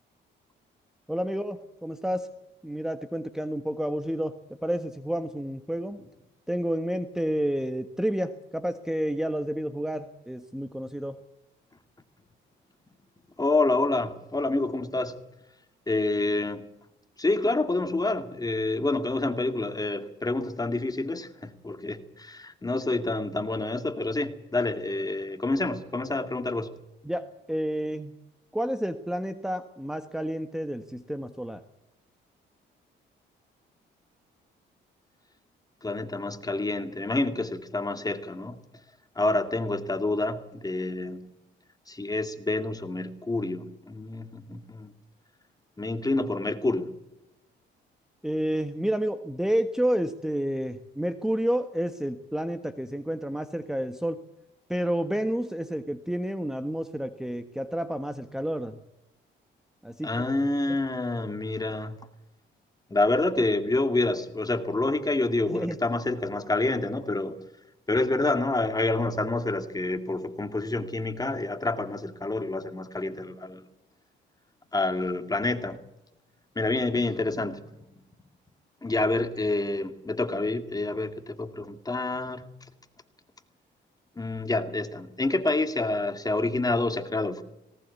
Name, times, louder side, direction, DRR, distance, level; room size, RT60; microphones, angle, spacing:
voice 1, 1.1-2.3 2.6-6.0 6.5-11.2 27.0-28.1 28.5-31.6 48.2-54.2 54.7-58.8 59.8-60.3 65.5-65.8, equal, 5° right, 10 dB, 1.3 m, -30 dB
voice 2, 13.4-15.2 15.9-16.7 17.2-26.7 35.8-38.6 39.2-41.3 41.9-44.9 45.8-47.0 60.0-62.0 62.9-67.3 67.9-73.6 74.7-75.8 76.6-77.6 78.8-82.5 84.2-87.4, left 2 dB, 20° left, 8 dB, 2.4 m, -28 dB
18.5 x 18.5 x 8.4 m, 0.89 s
cardioid pair, 90°, 20 cm